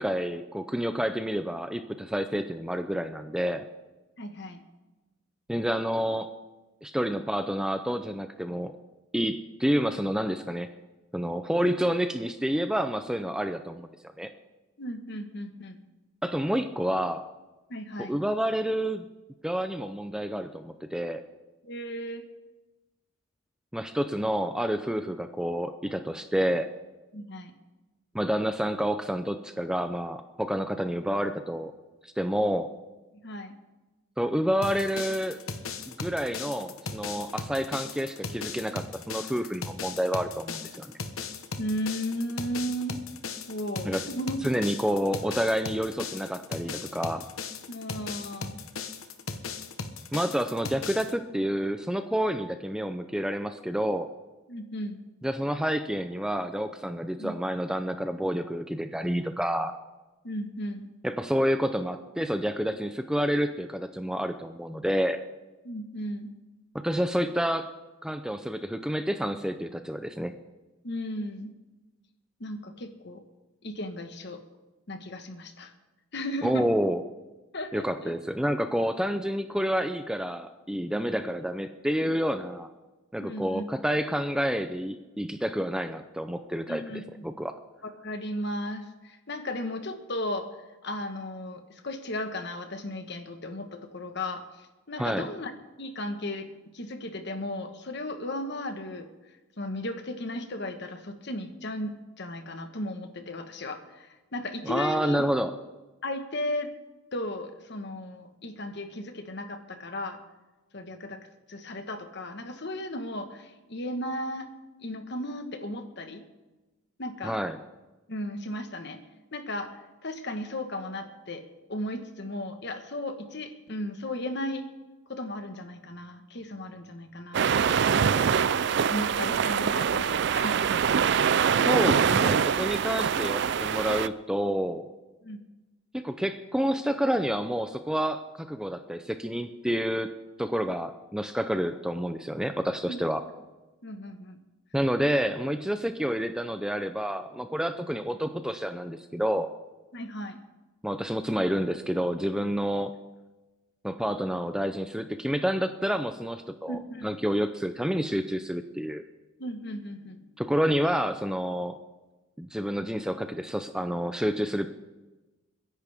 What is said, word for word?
回、こう、国を変えてみれば、一夫多妻制っていうのもあるぐらいなんで、はいはい。全然あの、一人のパートナーとじゃなくてもいいっていう、まあその何ですかね、その法律を抜きにして言えば、まあそういうのはありだと思うんですよね。うんうんうんうん。あともう一個は、こうはいはい。奪われる側にも問題があると思ってて、へえ。まあ一つのある夫婦がこういたとして、はい。まあ旦那さんか奥さんどっちかがまあ他の方に奪われたとしても、はい。そう奪われるぐらいのその浅い関係しか築けなかったその夫婦にも問題はあると思うんですよね。うーん。なんかそう。常にこうお互いに寄り添ってなかったりだとか、うん。まああとはその略奪っていうその行為にだけ目を向けられますけど、うんうん。じゃあその背景には、じゃあ奥さんが実は前の旦那から暴力を受けてたりとか、うんうん。やっぱそういうこともあって、そう略奪に救われるっていう形もあると思うので、うんうん。私はそういった観点を全て含めて賛成という立場ですね。うん。なんか結構意見が一緒な気がしました。おー、よかったです。なんかこう、単純にこれはいいからいい、ダメだからダメっていうような、なんかこう、うん。固い考えでいいきたくはないなって思ってるタイプですね、うん。僕は。わかります。なんかでもちょっと、あの、少し違うかな、私の意見とって思ったところが、なんかはい。どんないい関係築けてても、それを上回る、その魅力的な人がいたらそっちに行っちゃうんじゃないかなとも思ってて、私は。なんか一概あー、なるにほど。相手と、その、いい関係を築けてなかったから、そう略奪されたとか、なんかそういうのも言えないのかなって思ったり、なんか、はい。うん、しましたね。なんか、確かにそうかもなって思いつつも、いや、そう、一、うん、そう言えないこともあるんじゃないかな、ケースもあるんじゃないかなって思ったりします。聞いてて。そうですね。そこに関して言わせてもらうと、うん。結構結婚したからにはもうそこは覚悟だったり責任っていうところがのしかかると思うんですよね。私とうん。しては。うん。うん。うん。なので、もう一度籍を入れたのであれば、まあこれは特に男としてはなんですけど、はいはい。まあ私も妻いるんですけど、自分のまあパートナーを大事にするって決めたんだったら、もうその人うん。と環境を良くするために集中するっていううん。うん。うん。うん。ところには、その、自分の人生をかけてそ、あの、集中する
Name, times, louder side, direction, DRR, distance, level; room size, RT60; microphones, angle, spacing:
voice 1, 0.0-3.7 5.5-6.3 6.8-8.7 9.1-10.7 11.1-13.9 14.2-14.3 16.2-17.2 18.1-19.1 19.4-21.2 23.7-26.7 28.1-31.7 32.0-32.7 34.2-35.4 35.9-40.9 43.9-44.0 44.4-47.3 50.1-54.1 55.2-59.7 61.0-65.2 66.7-67.7 68.0-70.3 76.4-77.0 77.7-82.7 83.1-87.5 95.0-95.3 104.7-105.5 117.2-117.6 131.7-134.9 135.9-140.1 140.4-143.2 144.7-149.5 150.8-152.9 153.8-159.0 160.4-161.8 162.4-164.7, equal, 5° right, 8 dB, 0.5 m, -29 dB
voice 2, 4.2-4.6 14.8-15.8 17.7-18.1 21.6-22.2 27.1-27.5 33.1-33.5 41.6-43.0 43.5-44.4 47.7-48.6 54.5-55.0 57.2-57.3 60.2-60.9 65.6-66.3 70.8-71.5 72.4-73.2 73.6-74.4 74.9-75.7 76.1-76.6 77.5-78.1 83.2-83.7 86.7-87.3 87.8-95.5 95.8-96.5 96.7-99.1 99.6-105.2 106.0-106.7 107.1-110.2 110.7-111.2 111.5-114.5 114.8-116.2 117.0-117.4 118.1-119.0 119.3-121.4 121.7-124.6 125.1-128.3 128.6-130.6 131.6-131.7 135.2-135.4 142.9-143.0 143.8-144.4 149.9-150.4 156.7-157.1 159.4-160.2, left 1 dB, 55° left, 7 dB, 1.3 m, -35 dB
sound 1, 34.6-51.1, left 4 dB, 80° left, 1.2 m, -37 dB
sound 2, 127.3-134.1, right 7 dB, 55° right, 0.4 m, -24 dB
29.5 x 11.0 x 3.5 m, 1.1 s
head